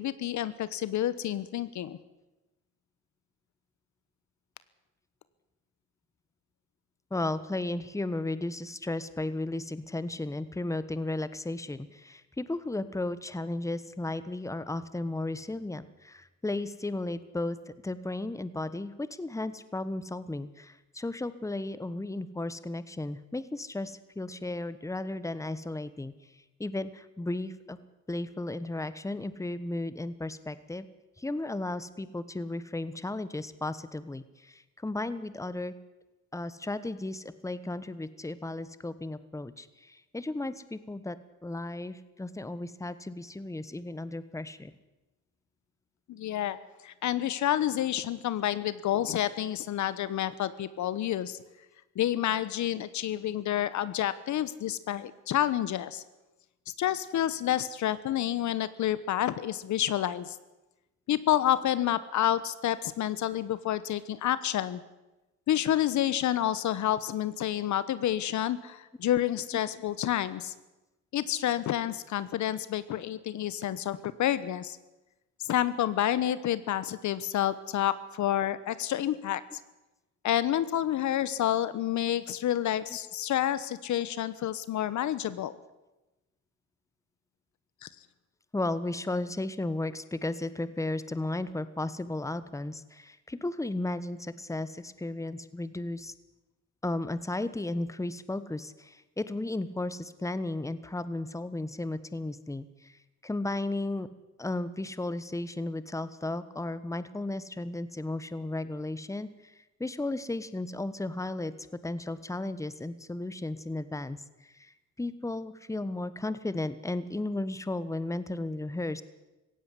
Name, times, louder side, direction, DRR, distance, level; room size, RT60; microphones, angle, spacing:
voice 1, 0.0-2.0 46.1-46.6 46.8-51.4 52.0-56.0 56.8-60.4 61.1-64.8 65.5-70.5 71.1-74.8 75.4-79.4 80.2-85.6 87.8-87.9, left 12 dB, 70° left, 15 dB, 1.1 m, -29 dB
voice 2, 7.1-26.1 26.6-27.8 28.1-30.9 31.2-35.7 36.3-44.7 88.5-96.1 96.8-104.1 104.4-111.5 111.8-114.2 114.4-119.0, left 2 dB, 10° left, 14 dB, 1.3 m, -34 dB
17.0 x 15.5 x 10.0 m, 1.0 s
cardioid pair, 90°, 30 cm